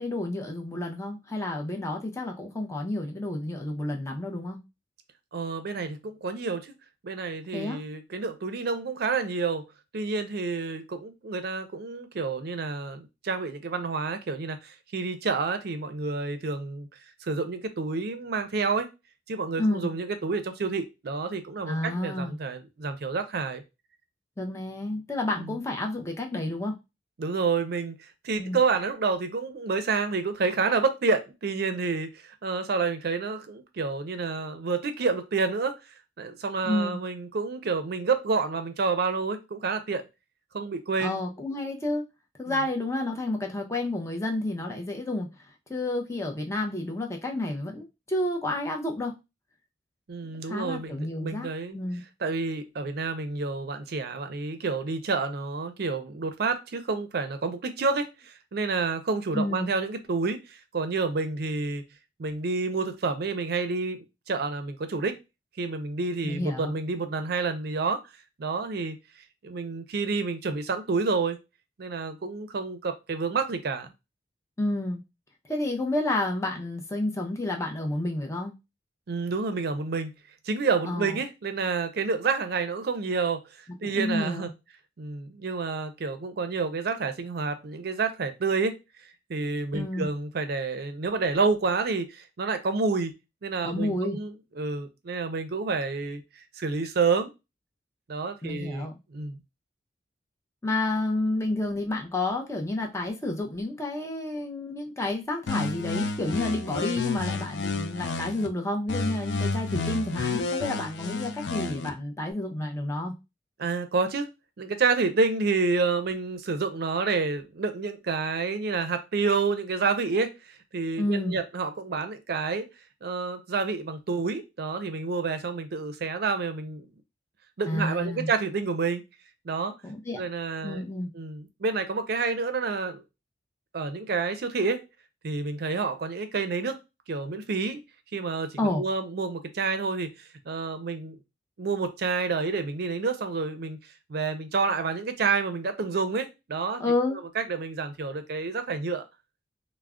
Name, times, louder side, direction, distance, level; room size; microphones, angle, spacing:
voice 1, 0.0-4.6 7.5-7.8 19.6-19.9 21.7-22.3 24.4-26.7 28.4-28.6 36.6-37.0 41.0-42.0 42.4-45.3 45.7-49.1 50.5-52.0 59.3-59.7 66.2-66.7 74.6-75.0 75.5-78.5 80.9-81.2 83.8-84.5 89.7-90.1 93.6-94.2 98.4-98.9 100.6-113.1 121.0-121.4 127.7-128.3 129.8-130.2 130.6-131.1 138.6-138.8 146.8-147.2, left 2 dB, 15° left, 0.5 m, -30 dB
voice 2, 5.3-6.7 7.0-9.6 9.9-16.9 17.2-18.9 19.3-23.6 25.4-25.6 27.2-35.7 36.2-40.0 40.5-41.2 42.5-42.6 50.1-51.8 52.2-61.8 62.2-65.2 65.6-68.0 68.4-69.0 69.4-71.4 71.8-73.9 79.1-80.1 80.4-83.4 83.8-84.5 85.0-88.8 89.3-93.1 93.4-97.3 98.1-98.9 99.1-99.4 113.6-114.3 114.6-122.7 123.0-126.9 127.6-129.0 129.4-129.7 130.2-130.8 131.1-133.0 133.7-134.8 135.2-136.8 137.1-137.8 138.1-140.1 140.5-141.2 141.6-143.8 144.1-146.8 147.1-149.0, right 4 dB, 60° right, 0.5 m, -29 dB
sound 1, 105.5-108.5 108.9-111.9, left 3 dB, 70° left, 0.4 m, -31 dB
2.3 x 2.1 x 3.5 m
head